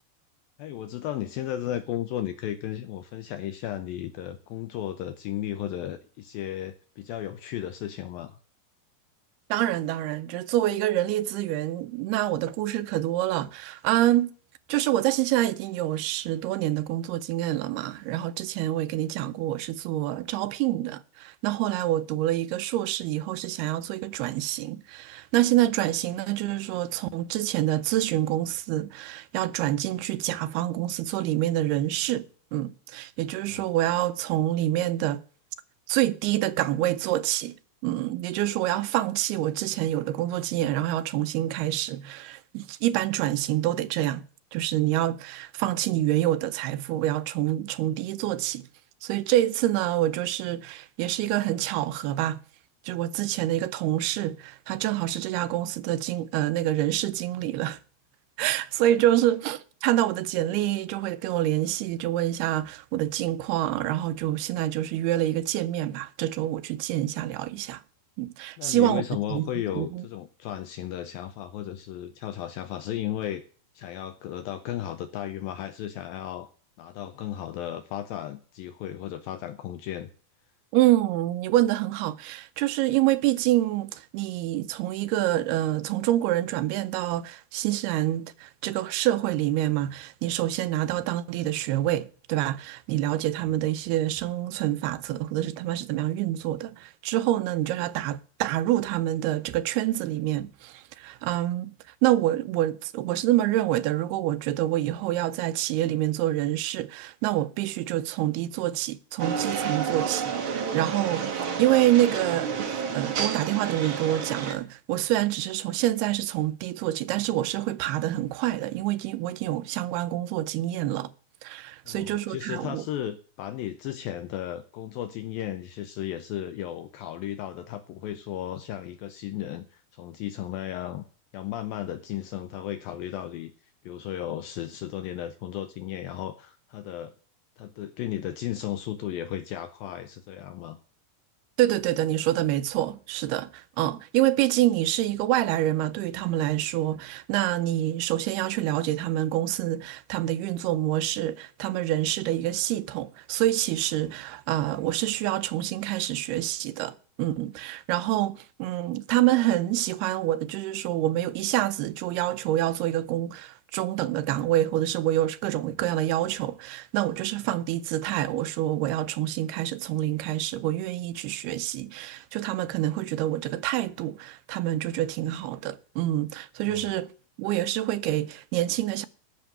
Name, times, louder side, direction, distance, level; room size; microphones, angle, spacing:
voice 1, 0.6-8.4 33.5-33.6 68.6-73.4 73.8-76.5 76.8-80.1 121.9-131.1 131.3-133.5 133.8-137.1 137.6-140.8 176.7-176.8, left 12 dB, 75° left, 2.3 m, -34 dB
voice 2, 9.5-14.3 14.7-35.2 35.9-37.6 37.8-44.3 44.5-48.7 49.0-52.4 52.9-57.8 58.4-67.8 68.2-70.1 80.7-101.7 102.0-111.3 111.6-121.1 121.4-122.9 141.6-177.1 177.4-179.1, right 14 dB, 85° right, 2.7 m, -27 dB
sound 1, 109.2-114.5, right 6 dB, 55° right, 1.4 m, -30 dB
13.5 x 6.3 x 7.9 m
omnidirectional pair, 4.6 m